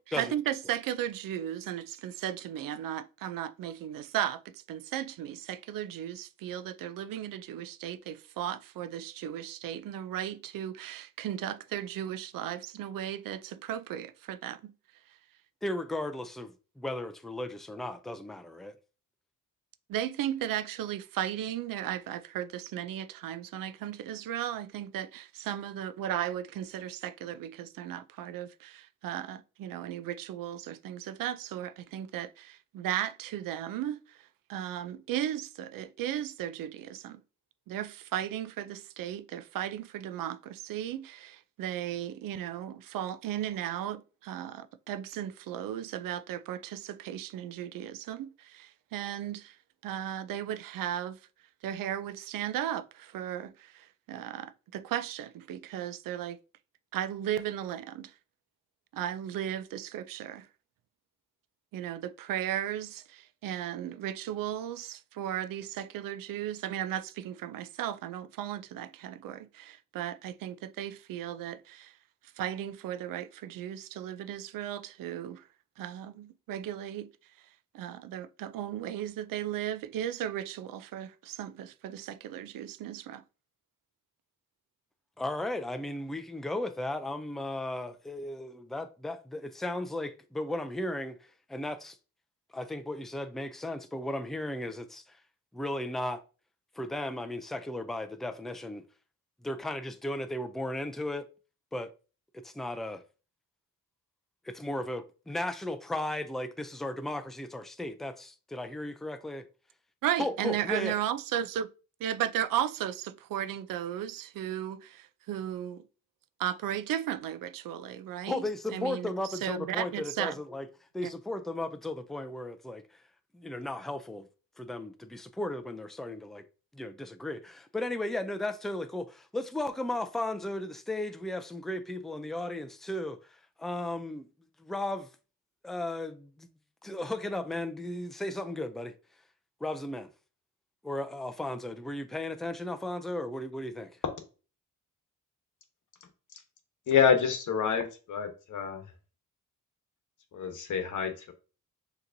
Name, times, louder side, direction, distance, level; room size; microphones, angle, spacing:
voice 1, 0.0-14.7 19.9-37.2 37.7-49.6 49.8-51.2 51.6-56.4 56.9-58.1 58.9-60.5 61.7-72.0 72.4-75.5 75.8-77.1 77.7-83.2 110.0-111.7 112.0-115.9 116.4-118.4 118.7-120.4 121.0-121.1, right 11 dB, 90° right, 0.5 m, -35 dB
voice 2, 15.6-18.7 85.2-91.2 91.5-92.0 92.5-95.2 95.5-96.2 96.8-98.8 99.4-101.2 101.7-101.9 102.3-103.0 104.4-109.4 110.2-111.0 118.3-120.7 120.9-122.8 123.3-124.3 124.6-126.4 126.7-133.2 133.6-134.3 134.6-135.1 135.6-136.5 136.8-138.9 139.6-140.1 140.8-143.9, left 1 dB, ahead, 0.4 m, -35 dB
voice 3, 146.9-148.8 150.3-151.3, left 7 dB, 65° left, 1.1 m, -27 dB
6.5 x 3.0 x 2.6 m
cardioid pair, 115°, 32 cm